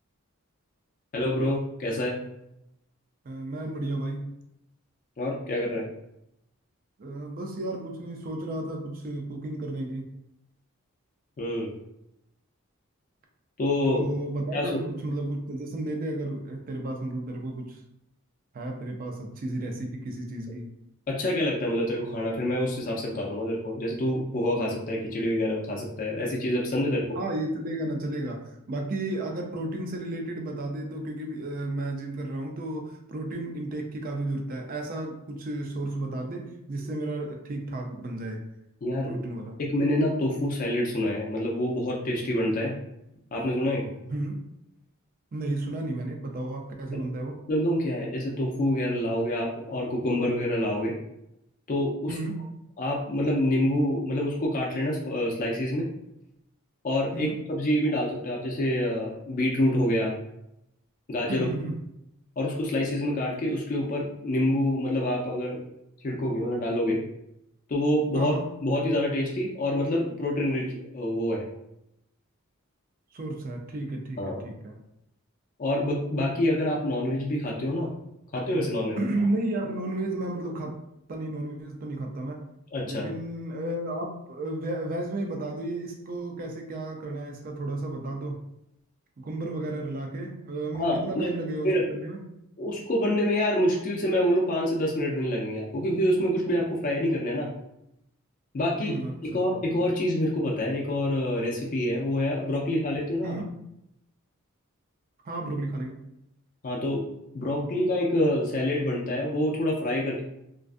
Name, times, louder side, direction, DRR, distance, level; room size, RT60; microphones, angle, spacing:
voice 1, 1.1-2.2 5.2-5.8 11.4-11.7 13.6-14.1 14.5-14.8 21.1-27.2 38.8-39.2 39.6-42.7 43.3-43.9 47.5-50.9 51.7-52.1 52.8-55.9 56.8-60.1 61.1-61.5 62.4-65.6 66.0-67.0 67.7-68.4 68.6-71.4 74.2-74.5 75.6-77.9 78.3-79.0 82.7-83.1 90.8-91.3 91.6-91.8 92.6-97.5 98.5-99.0 99.3-103.4 106.6-107.0 107.3-110.2, left 1 dB, 40° left, -2 dB, 0.4 m, -27 dB
voice 2, 3.2-4.3 7.0-10.1 13.9-17.8 18.5-20.6 27.2-28.4 28.7-38.4 39.0-39.5 44.1-44.4 45.3-47.4 52.1-52.4 57.1-57.3 61.3-61.8 68.1-68.4 73.1-74.8 79.0-80.8 81.1-82.4 82.8-88.4 89.2-92.2 98.8-99.6 103.2-103.5 105.2-106.0, right 2 dB, 40° right, 2 dB, 0.4 m, -33 dB
2.5 x 2.3 x 2.4 m, 0.82 s
head